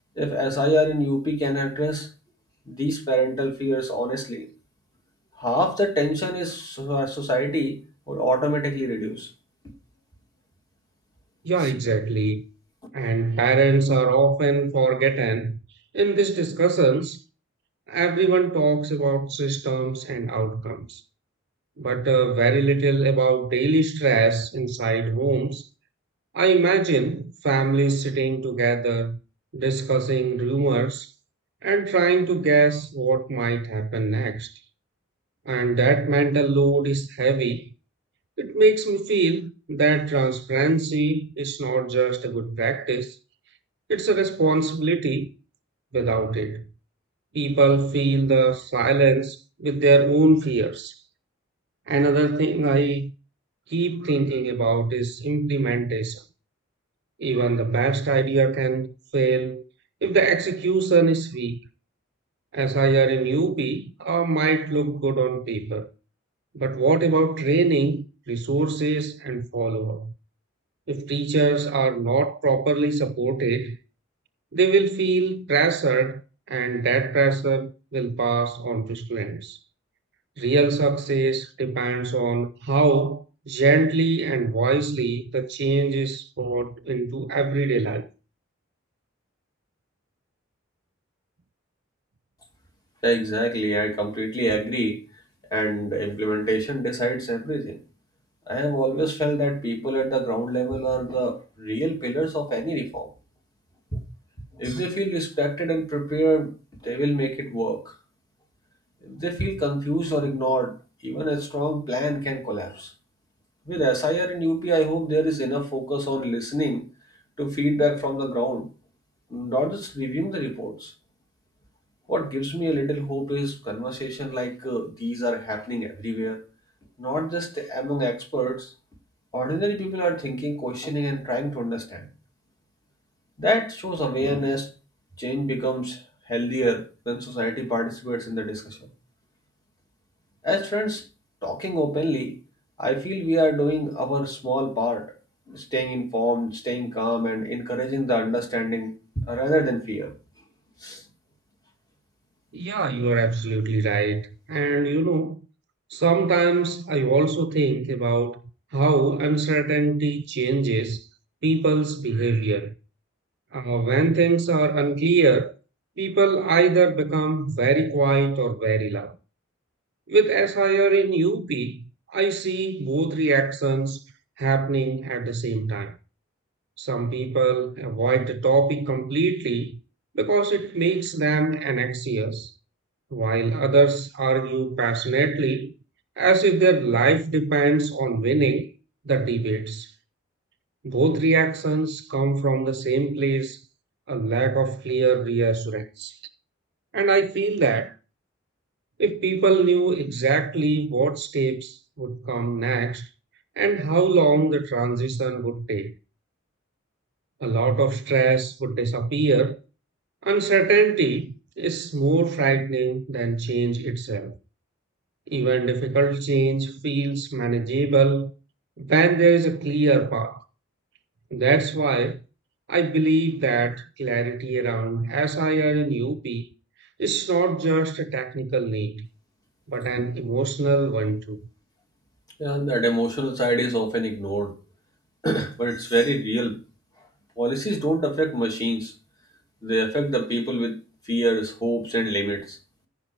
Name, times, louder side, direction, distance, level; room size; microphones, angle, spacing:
voice 1, 0.2-2.1 2.7-4.5 5.4-7.8 8.1-9.3 11.6-11.7 93.0-95.0 95.5-97.8 98.5-103.1 103.9-104.0 104.6-106.5 106.8-108.0 109.0-110.7 111.0-112.9 113.7-116.8 117.4-118.7 119.3-120.9 122.1-126.4 127.0-128.7 129.3-132.1 133.4-134.7 135.2-138.8 140.4-141.0 141.4-142.3 142.8-145.1 145.5-150.1 150.8-151.0 232.4-234.5 235.2-236.6 237.4-238.9 239.6-240.7 241.1-242.6, right 1 dB, 20° left, 2.2 m, -25 dB
voice 2, 11.4-12.4 12.9-15.5 15.9-17.2 17.9-21.0 21.8-25.6 26.3-29.2 29.5-31.1 31.6-34.5 35.5-37.6 38.4-43.2 43.9-45.3 45.9-46.6 47.3-50.9 51.9-53.1 53.7-56.2 57.2-58.9 59.1-59.6 60.0-61.6 62.5-65.9 66.5-70.1 70.9-73.8 74.5-76.2 76.5-79.6 80.4-88.1 152.5-155.4 155.9-158.4 158.7-161.0 161.4-162.7 163.5-165.5 166.0-169.1 170.1-171.8 172.1-174.0 174.4-175.9 176.8-179.7 180.1-182.5 183.1-185.7 186.2-188.7 189.1-189.9 190.8-193.6 194.1-196.1 196.9-197.9 199.0-203.1 203.6-205.9 207.4-209.6 210.2-214.3 215.3-218.3 218.8-220.4 221.3-222.2 222.7-226.4 227.0-229.1 229.7-231.4, right 4 dB, 60° right, 0.6 m, -22 dB
14.5 x 5.6 x 4.6 m
head